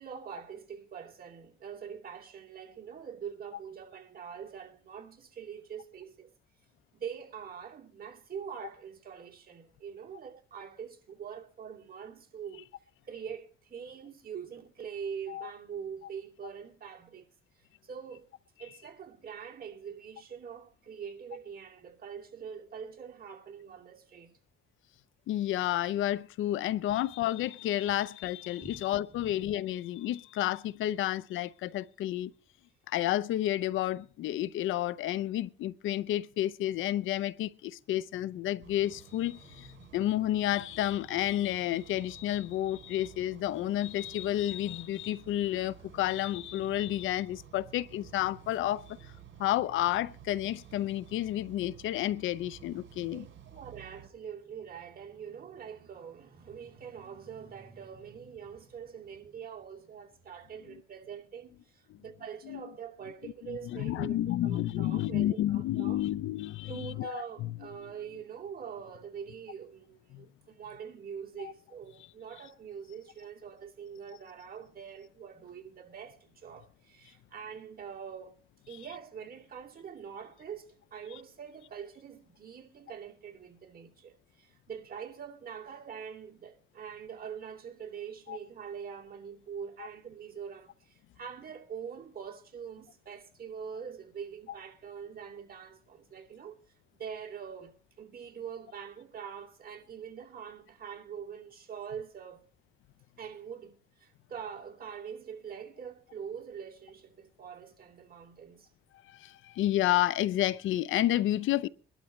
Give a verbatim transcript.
of artistic person uh, sorry passion, like you know the Durga Puja pandals are not just religious spaces, they are massive art installation. You know, like artists work for months to create themes using clay, bamboo, paper, and fabrics. So it's like a grand exhibition of creativity and the cultural culture happening on the street. Yeah, you are true. And don't forget Kerala's culture. It's also very amazing. It's classical dance like Kathakali. I also heard about it a lot, and with painted faces and dramatic expressions, the graceful Mohiniyattam and uh, traditional boat races, the Onam festival with beautiful uh, Pukalam floral designs is perfect example of how art connects communities with nature and tradition. Okay. You are absolutely right, and you know, like um, we can observe that uh, many youngsters in India also have started representing the culture of their particular state where they come from, where they come from, through the uh, you know uh, the very um, modern music. So, lot of musicians or the singers are out there who are doing the best job. And uh, yes, when it comes to the Northeast, I would say the culture is deeply connected with the nature. The tribes of Nagaland and Arunachal Pradesh, Meghalaya, Manipur, and the Mizoram have their own costumes, festivals, weaving patterns, and the dance forms. Like, you know, their um beadwork, bamboo crafts, and even the hand, hand woven shawls uh, and wood Car- carvings reflect their close relationship with forest and the mountains. Yeah, exactly. And the beauty of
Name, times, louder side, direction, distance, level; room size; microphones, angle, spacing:
voice 1, 0.0-6.3 6.9-12.7 13.0-17.3 17.8-18.3 18.6-24.3 28.6-29.3 53.1-66.0 66.6-78.3 78.7-96.6 96.9-102.5 103.2-108.7, right 7 dB, 50° right, 2.5 m, -44 dB
voice 2, 25.3-32.3 32.9-49.1 49.4-53.3 61.9-62.0 62.5-62.6 63.2-67.5 70.1-70.2 88.3-88.4 109.1-111.7, left 13 dB, 85° left, 0.7 m, -31 dB
sound 1, 38.6-54.1, right 9 dB, 70° right, 3.2 m, -53 dB
23.0 x 12.0 x 3.2 m
cardioid pair, 90°, 20 cm